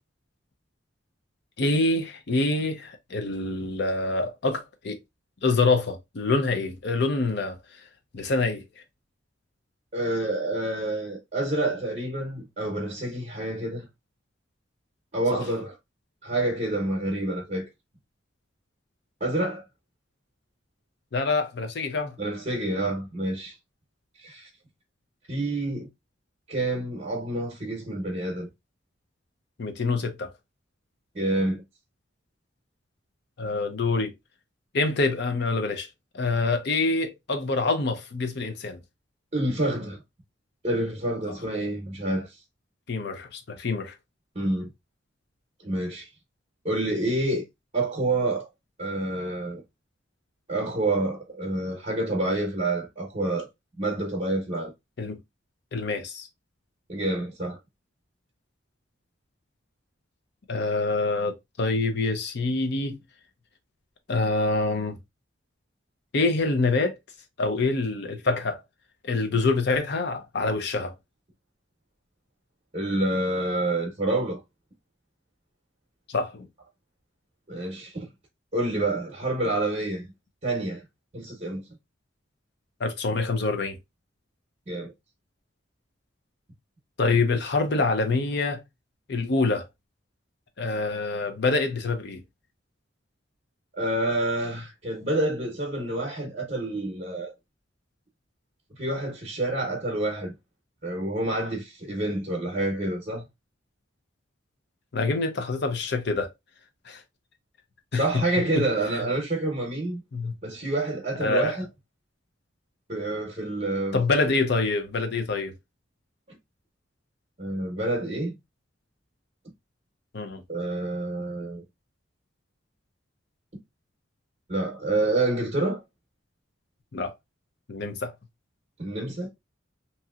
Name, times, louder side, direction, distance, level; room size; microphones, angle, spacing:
voice 1, 1.6-5.0 5.4-7.6 8.1-8.6 15.3-15.4 21.1-22.2 29.6-30.3 33.4-34.1 34.7-35.9 36.1-38.8 41.3-41.4 42.9-43.9 55.0-55.2 55.7-56.3 60.5-63.0 64.1-65.0 66.1-66.9 67.4-68.6 69.0-70.9 76.1-76.5 82.8-83.8 87.0-88.6 89.1-89.7 90.6-92.2 104.9-106.3 106.9-107.0 107.9-108.2 108.6-108.7 110.1-110.3 111.2-111.6 113.9-115.5 120.1-120.4 126.9-127.1 127.7-128.1, left 3 dB, 60° left, 0.6 m, -26 dB
voice 2, 9.9-13.9 15.1-15.7 16.2-17.7 19.2-19.6 22.2-23.5 24.2-24.5 25.3-25.9 26.5-28.5 31.1-31.6 39.3-40.0 40.6-42.3 44.3-44.7 45.6-46.1 46.6-47.4 47.7-48.5 48.8-49.6 50.5-53.5 53.8-54.7 56.9-57.6 72.7-74.4 77.5-78.1 78.5-80.1 80.4-80.8 81.1-81.6 84.7-84.9 93.8-97.3 98.8-100.3 100.8-103.3 107.9-110.0 110.4-111.7 112.9-114.0 117.4-118.3 120.5-121.6 124.5-125.8 128.8-129.3, right 2 dB, 35° right, 0.8 m, -28 dB
2.9 x 2.8 x 2.3 m
head